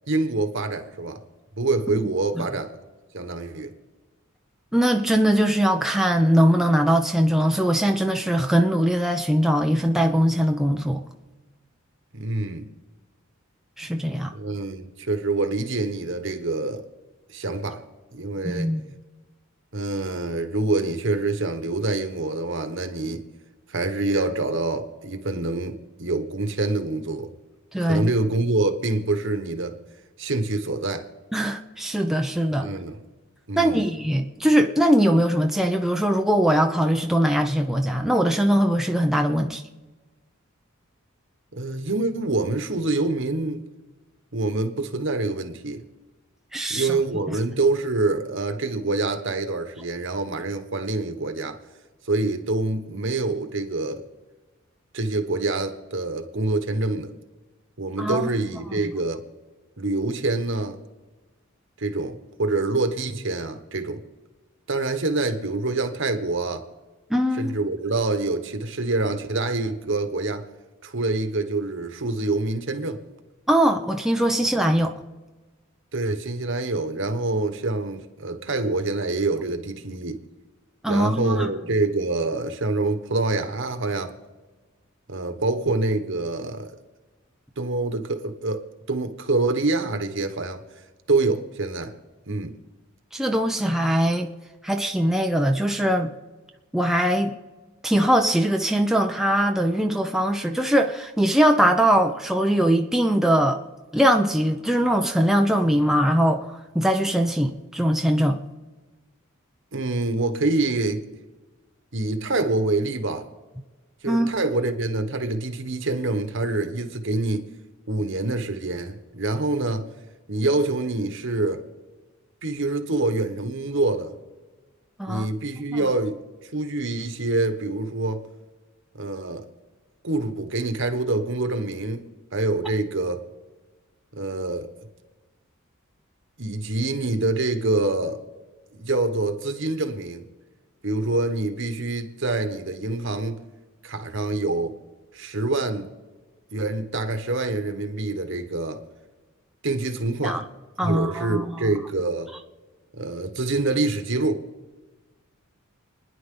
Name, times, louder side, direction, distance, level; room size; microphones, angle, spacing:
voice 1, 0.1-1.2 1.6-2.7 3.1-3.7 12.1-12.7 14.3-16.8 17.3-17.8 18.1-18.7 19.7-23.2 23.7-27.3 27.8-29.8 30.2-31.1 32.6-33.0 33.5-33.9 41.5-43.6 44.3-45.8 46.7-51.6 52.1-54.0 54.9-57.1 57.8-59.2 59.8-60.8 61.8-64.0 64.7-66.7 67.4-70.5 70.8-73.0 75.9-80.2 80.9-84.1 85.1-86.7 87.6-90.6 91.1-91.9 92.3-92.6 109.7-111.0 111.9-113.3 114.0-117.5 117.9-119.9 120.3-121.6 122.4-124.1 125.1-126.2 126.5-128.2 128.9-129.5 130.0-133.2 134.2-134.7 136.4-138.2 138.7-140.2 140.8-143.4 143.8-144.7 145.1-145.9 146.5-148.8 149.6-150.4 150.8-152.3 152.9-154.4, right 2 dB, 60° right, 1.4 m, -26 dB
voice 2, 4.7-11.0 13.8-14.3 18.4-18.9 27.7-28.1 31.3-32.7 33.6-39.6 46.5-46.9 47.3-47.4 58.0-58.3 67.1-67.5 73.5-74.9 80.8-81.5 93.1-94.3 94.6-96.1 96.7-97.3 97.8-103.6 103.9-108.4 114.1-114.3 125.0-125.3 125.7-125.8 150.2-150.4 150.8-151.6, equal, ahead, 0.7 m, -21 dB
29.5 x 10.5 x 3.8 m
head